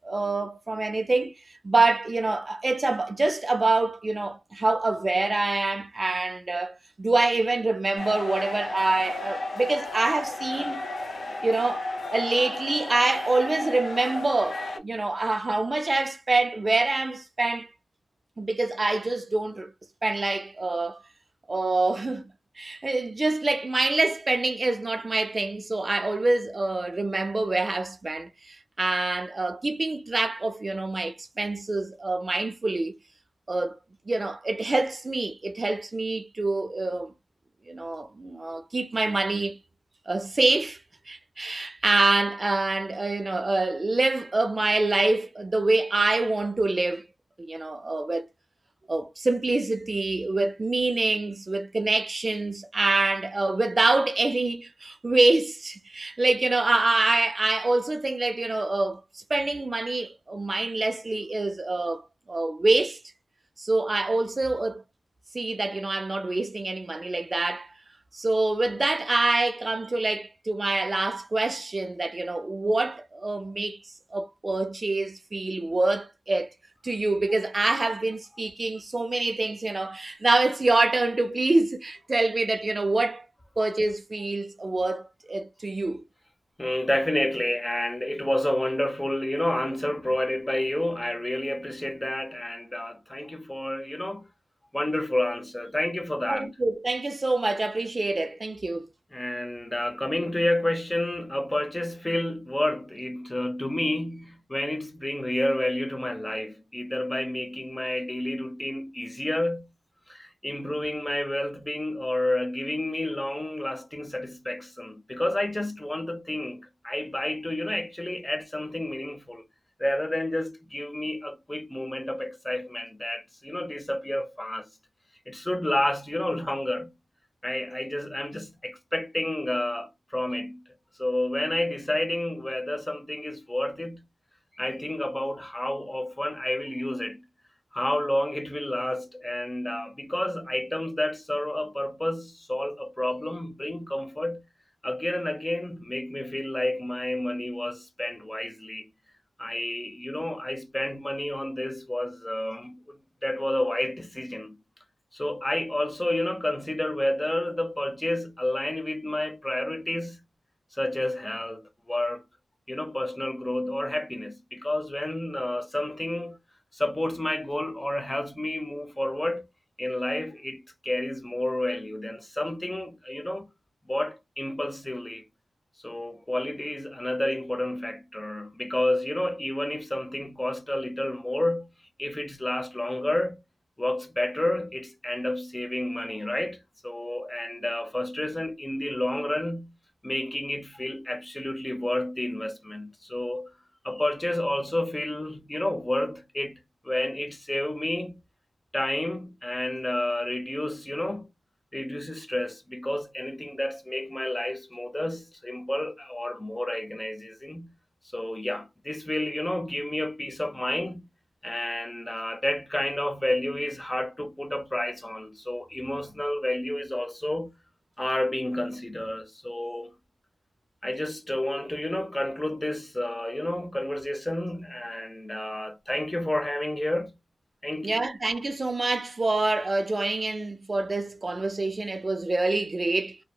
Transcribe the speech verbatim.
uh, from anything, but you know it's ab- just about you know how aware I am, and uh, do I even remember whatever I uh, because I have seen, you know uh, lately I always remember, you know uh, how much I've spent, where I've spent, because I just don't spend like uh, uh just like mindless spending is not my thing, so I always uh, remember where I've spent, and uh, keeping track of you know my expenses uh, mindfully, uh, you know it helps me it helps me to uh, you know uh, keep my money uh, safe, and and uh, you know uh, live uh, my life the way I want to live, you know uh, with uh, simplicity, with meanings, with connections, and uh, without any waste. Like you know, I I, I also think that you know uh, spending money mindlessly is a, a waste. So I also uh, see that you know I'm not wasting any money like that. So with that, I come to like to my last question, that you know what uh, makes a purchase feel worth it to you, because I have been speaking so many things, you know. Now it's your turn to please tell me that, you know, what purchase feels worth it to you. Mm, definitely, and it was a wonderful, you know, answer provided by you. I really appreciate that, and uh, thank you for, you know, wonderful answer. Thank you for that. Thank you. Thank you so much. I appreciate it. Thank you. And uh, coming to your question, a purchase feel worth it uh, to me when it's bring real value to my life, either by making my daily routine easier, improving my well-being, or giving me long-lasting satisfaction. Because I just want the thing I buy to you know actually add something meaningful, rather than just give me a quick moment of excitement that's you know disappear fast. It should last you know longer. I I just I'm just expecting uh, from it. So when I deciding whether something is worth it, I think about how often I will use it, how long it will last, and uh, because items that serve a purpose, solve a problem, bring comfort again and again, make me feel like my money was spent wisely. I, you know, I spent money on this was um, that was a wise decision. So I also, you know, consider whether the purchase align with my priorities, such as health, work, you know personal growth or happiness, because when uh, something supports my goal or helps me move forward in life, it carries more value than something you know bought impulsively. So quality is another important factor, because you know even if something costs a little more, if it's last longer, works better, it's end up saving money, right? So and uh, frustration in the long run, making it feel absolutely worth the investment. So a purchase also feel you know worth it when it save me time and uh, reduce you know reduces stress, because anything that's make my life smoother, simple, or more organizing. So yeah, this will you know give me a peace of mind, and uh, that kind of value is hard to put a price on. So emotional value is also are being considered. So I just uh, want to, you know, conclude this, uh, you know, conversation, and uh, thank you for having here. Thank you. Yeah, thank you so much for uh, joining in for this conversation. It was really great.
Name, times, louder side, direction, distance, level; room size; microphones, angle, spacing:
voice 1, 0.0-1.3 1.6-10.8 11.4-17.7 18.4-19.7 20.0-21.0 21.5-22.3 22.6-32.9 33.5-33.8 34.1-37.1 37.7-39.6 40.1-40.8 41.1-47.0 47.4-48.3 48.9-62.0 62.3-63.0 63.6-64.8 65.3-67.7 68.1-73.8 74.1-76.5 76.8-83.2 83.6-86.0 96.3-98.9 227.8-233.2, right 2 dB, 40° right, 0.5 m, -26 dB
sound 1, 8.0-14.8, left 2 dB, 60° left, 0.6 m, -34 dB
voice 2, 86.6-94.3 94.7-96.5 99.1-109.7 110.1-119.4 119.8-124.7 125.3-126.9 127.4-130.6 131.0-134.0 134.6-137.2 137.7-144.4 144.8-148.9 149.4-154.6 155.1-160.2 160.7-162.2 162.7-166.4 166.7-169.5 169.8-173.5 173.9-175.2 175.8-181.7 182.0-183.4 183.8-189.7 190.0-193.5 193.8-196.6 196.8-198.2 198.7-201.3 201.7-207.7 208.1-211.0 211.4-217.5 218.0-219.9 220.8-227.1 227.6-228.0, left 1 dB, 20° left, 0.6 m, -30 dB
2.8 x 2.1 x 2.3 m
cardioid pair, 50°, 0 cm